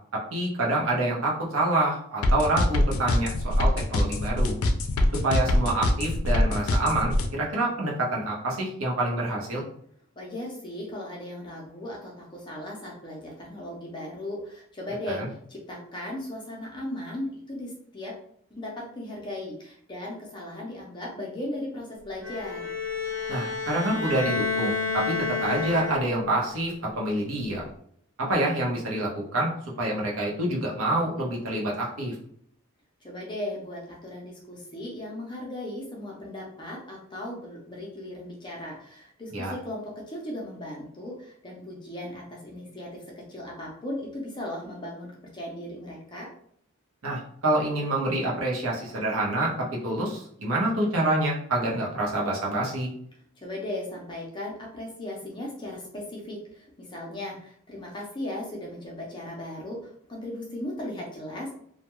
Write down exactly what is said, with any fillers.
Tapi kadang ada yang takut salah atau ragu bertanya soal teknologi baru. Supaya semua aktif dan merasa aman, kira-kira pendekatan apa sih yang paling berhasil? Wajar sih kalau ada yang ragu atau takut salah saat belajar teknologi baru. Coba Ya deh kan? ciptakan suasana aman itu di setiap pendapat dihargai dan kesalahan dianggap bagian dari proses belajar. Nah, kadang kan udah didukung, tapi tetap aja ada yang pasif atau milih diam. Apa ya yang bisa dilakukan supaya mereka itu juga mau lebih terlibat aktif? Coba deh buat aturan diskusi yang menghargai semua pendapat atau ber- beri giliran bicara. Diskusi Ya, kelompok kecil juga membantu dan pujian atas inisiatif sekecil apapun itu bisa loh membangun kepercayaan diri mereka. nah kalau ingin memberi apresiasi sederhana tapi tulus, gimana tuh caranya agar nggak terasa basa-basi? Coba deh sampaikan apresiasinya secara spesifik. Misalnya, terima kasih ya sudah mencoba cara baru, kontribusimu terlihat jelas.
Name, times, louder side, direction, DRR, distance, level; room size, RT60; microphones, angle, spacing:
voice 1, 0.1-4.6 5.1-9.6 15.1-15.3 23.3-27.7 28.2-29.5 29.8-32.1 39.3-39.5 47.0-52.9, right 1 dB, 75° right, -3 dB, 0.8 m, -27 dB
Drum and Bass Beat, 2.2-7.3, left 1 dB, 80° left, 0.4 m, -23 dB
voice 2, 10.2-18.1 18.5-22.7 33.0-46.3 53.4-61.5, left 1 dB, 20° left, -3 dB, 0.5 m, -37 dB
Bowed string instrument, 22.2-26.4, left 4 dB, 45° right, 0.9 m, -30 dB
2.2 x 2.1 x 2.9 m, 0.67 s
head